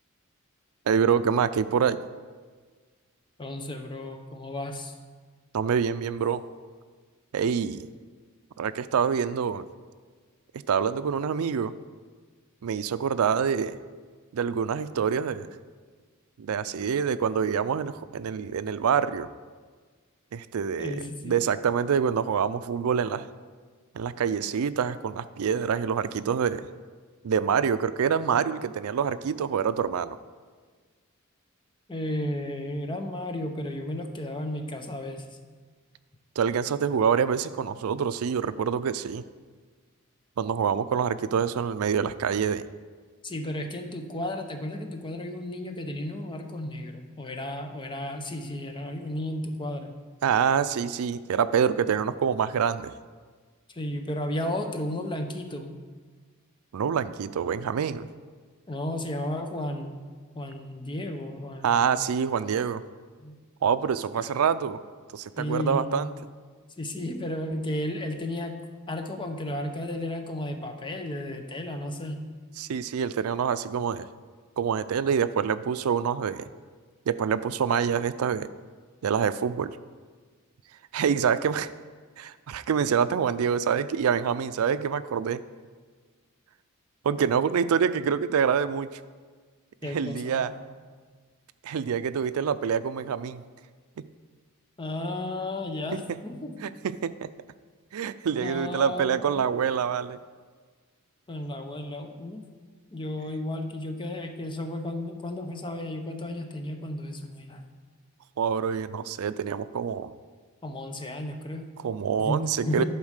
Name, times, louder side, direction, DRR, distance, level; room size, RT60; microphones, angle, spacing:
voice 1, 0.9-2.0 5.5-6.4 7.3-7.9 8.6-9.6 10.7-11.7 12.6-13.8 14.3-15.5 16.4-19.3 20.3-23.3 23.9-26.7 27.2-30.2 36.4-39.2 40.4-42.6 50.2-52.9 56.7-58.1 61.6-62.8 63.6-64.8 65.1-66.1 72.6-74.1 74.6-76.5 77.1-78.5 79.0-79.7 80.9-81.7 82.2-85.4 87.0-88.9 89.9-90.5 91.6-93.4 96.6-97.3 97.9-100.2 108.4-110.1 111.8-112.8, right 7 dB, 80° right, 13 dB, 0.4 m, -26 dB
voice 2, 3.4-4.9 20.8-21.4 31.9-35.3 43.2-49.9 53.7-55.7 58.7-60.0 60.3-62.0 63.2-63.4 65.4-66.1 66.8-68.6 68.9-72.2 89.8-90.7 94.8-96.7 98.3-99.7 101.3-102.4 102.9-107.7 110.6-111.7 112.2-112.8, left 1 dB, 25° left, 5 dB, 0.8 m, -33 dB
10.5 x 4.4 x 6.4 m, 1.5 s
head